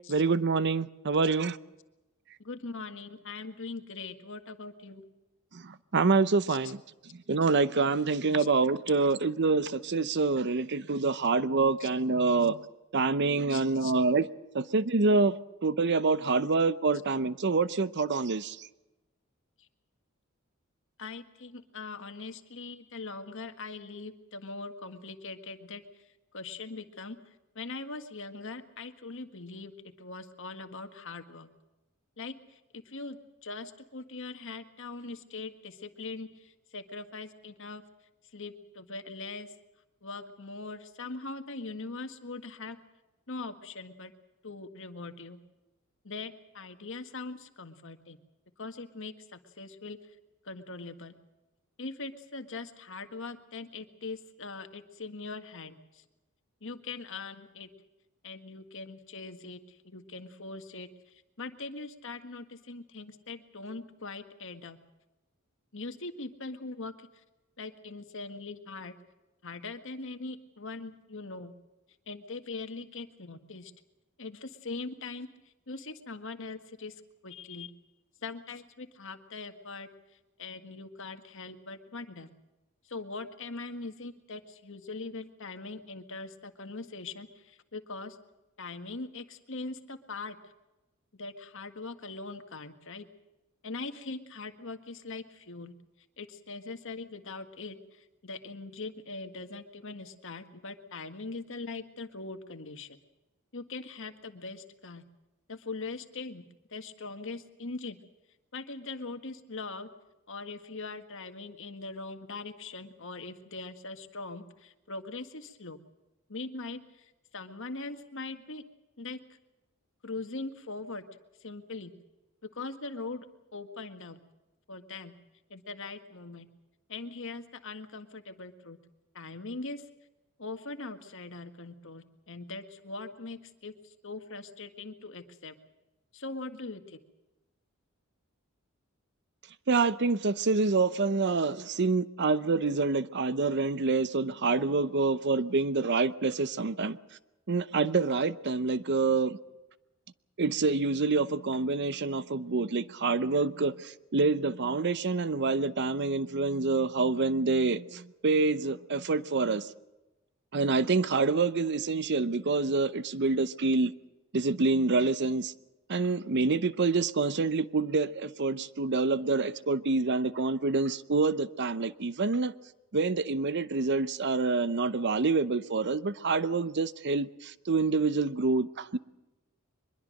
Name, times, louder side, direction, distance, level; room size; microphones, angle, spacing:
voice 1, 0.1-1.6 5.5-6.8 7.3-12.6 12.9-14.3 14.5-15.4 15.6-18.7 139.7-147.0 147.5-149.4 150.4-159.7 160.5-163.9 164.3-165.5 165.9-172.5 172.9-179.0, right 3 dB, 55° right, 0.7 m, -27 dB
voice 2, 2.4-5.1 6.5-6.6 11.8-11.9 13.5-13.9 21.0-25.8 26.3-27.2 27.6-29.7 30.0-31.5 32.2-33.2 33.4-37.8 38.3-39.5 40.0-42.8 43.3-44.1 44.4-45.4 46.0-48.2 48.6-50.0 50.5-51.1 51.8-56.0 56.6-57.7 58.2-64.8 65.7-67.1 67.6-68.9 69.4-71.6 72.1-73.7 74.2-75.3 75.7-77.0 77.2-77.7 78.2-79.9 80.4-82.3 82.9-88.2 88.6-90.4 91.1-93.0 93.6-95.7 96.2-103.0 103.5-105.0 105.5-106.4 106.7-108.0 108.5-109.9 110.3-115.8 116.3-118.6 119.0-119.2 120.0-121.0 121.4-121.9 122.5-123.3 123.5-124.2 124.7-125.1 125.5-126.5 126.9-128.8 129.1-129.9 130.4-135.6 136.1-137.0, left 3 dB, 65° left, 1.8 m, -41 dB
23.5 x 22.0 x 6.5 m
head